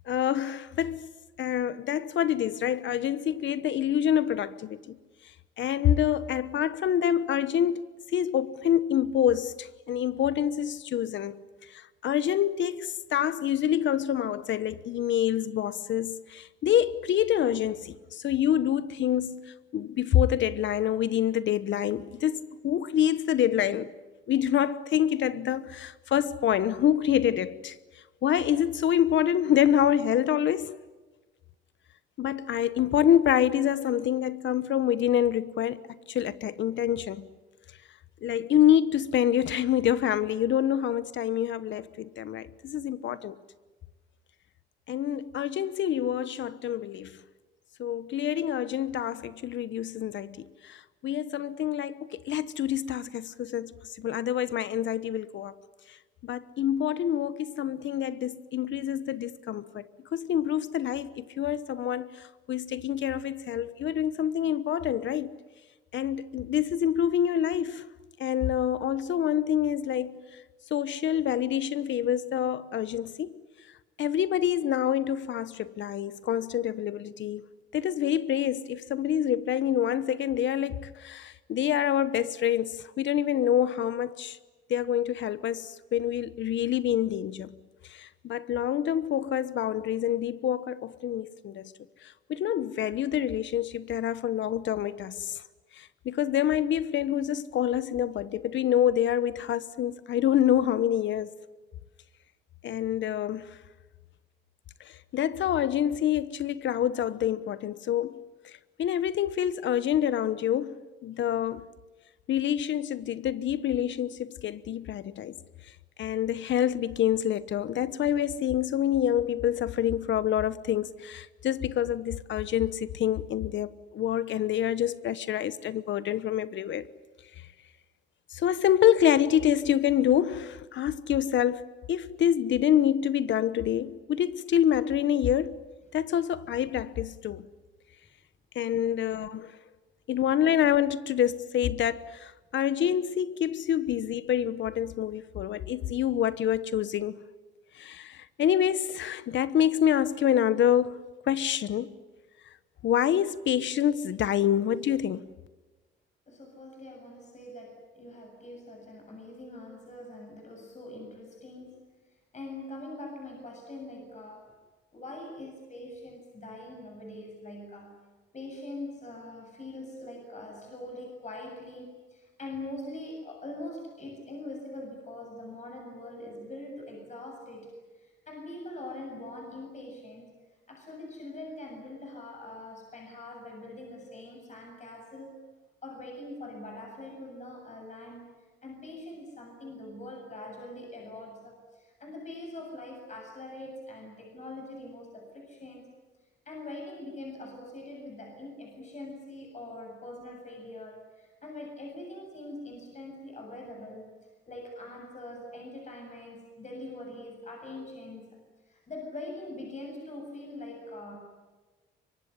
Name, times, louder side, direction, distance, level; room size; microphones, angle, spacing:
voice 1, 0.1-1.1 1.4-5.0 5.6-11.4 11.7-23.9 24.3-27.8 28.2-30.8 32.2-37.3 38.2-43.3 44.9-47.2 47.8-55.5 56.2-65.3 65.9-67.9 68.2-70.2 70.7-73.4 74.0-77.4 77.7-84.4 84.7-87.5 87.9-91.7 92.3-95.4 95.8-101.3 102.6-103.6 104.8-108.2 108.8-110.7 111.0-111.6 112.3-115.4 116.0-126.8 128.3-135.6 135.9-137.5 138.5-139.5 140.1-147.2 147.8-151.9 152.8-155.2, left 10 dB, 70° left, 1.2 m, -27 dB
voice 2, 156.3-161.8 162.3-164.6 164.9-167.9 168.3-180.3 180.7-185.4 185.8-195.9 196.5-204.1 204.5-208.4 208.6-211.1, left 2 dB, 35° left, 7.6 m, -43 dB
24.5 x 23.0 x 9.9 m
cardioid pair, 90°, 20 cm